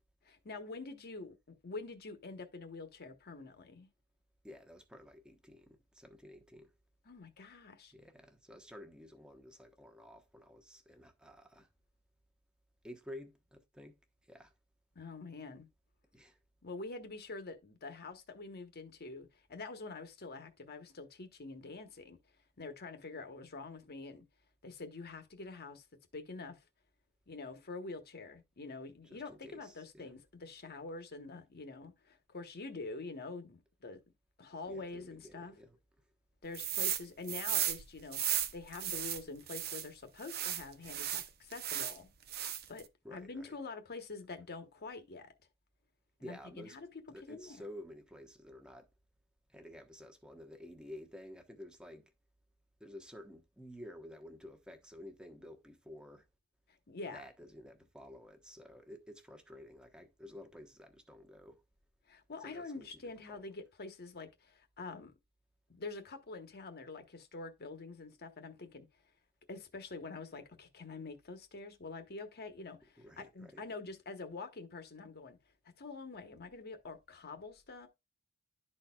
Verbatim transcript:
Now, when did you when did you end up in a wheelchair permanently? Yeah, that was probably like eighteen, seventeen, eighteen. Oh my gosh. Yeah, so I started using one just like on and off when I was in uh, eighth grade, I think. Yeah. Oh man. Well, we had to be sure that the house that we moved into, and that was when I was still active, I was still teaching and dancing, and they were trying to figure out what was wrong with me, and they said, you have to get a house that's big enough, you know, for a wheelchair. You know, just you don't think case, about those yeah. things, the showers and the, you know, of course you do, you know, the hallways yeah, and stuff. Yeah. There's places, and now at least, you know, they have the rules in place where they're supposed to have handicap accessible, but right, I've been right. to a lot of places that don't quite yet. And yeah, thinking, how do people get in there? There's so many places that are not handicap accessible. And then the A D A thing, I think there's like, there's a certain year where that went into effect. So anything built before yeah. that doesn't even have to follow it. So it, it's frustrating. Like I, there's a lot of places I just don't go. Well, so I don't understand how they get places like, um, there's a couple in town that are like historic buildings and stuff. And I'm thinking, especially when I was like, okay, can I make those stairs? Will I be okay? You know, right, I, right. I know just as a walking person, I'm going, that's a long way. Am I going to be, or cobble stuff?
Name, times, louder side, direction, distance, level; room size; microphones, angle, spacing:
voice 1, 0.2-3.9 7.1-7.9 14.9-15.7 16.6-22.2 22.6-24.2 24.6-25.9 26.1-26.6 27.3-34.0 34.4-35.5 36.4-38.2 38.5-42.1 42.7-42.8 43.1-45.3 46.2-46.9 47.3-47.6 56.9-57.2 62.1-65.1 65.7-68.9 69.5-75.4 75.8-77.9, left 3 dB, 45° left, 1.1 m, -46 dB
voice 2, 4.4-6.7 7.9-11.7 12.8-14.0 14.2-14.5 16.1-16.4 29.0-30.1 34.7-35.8 43.0-43.6 46.2-46.8 47.1-48.9 49.5-52.1 52.8-56.2 57.1-61.6 62.4-62.9 63.3-63.4 73.0-73.6, left 1 dB, 5° right, 1.0 m, -52 dB
sound 1, 36.5-37.0 37.3-39.9 40.2-42.0 42.3-42.8, right 11 dB, 45° right, 0.6 m, -35 dB
11.5 x 4.3 x 2.3 m
head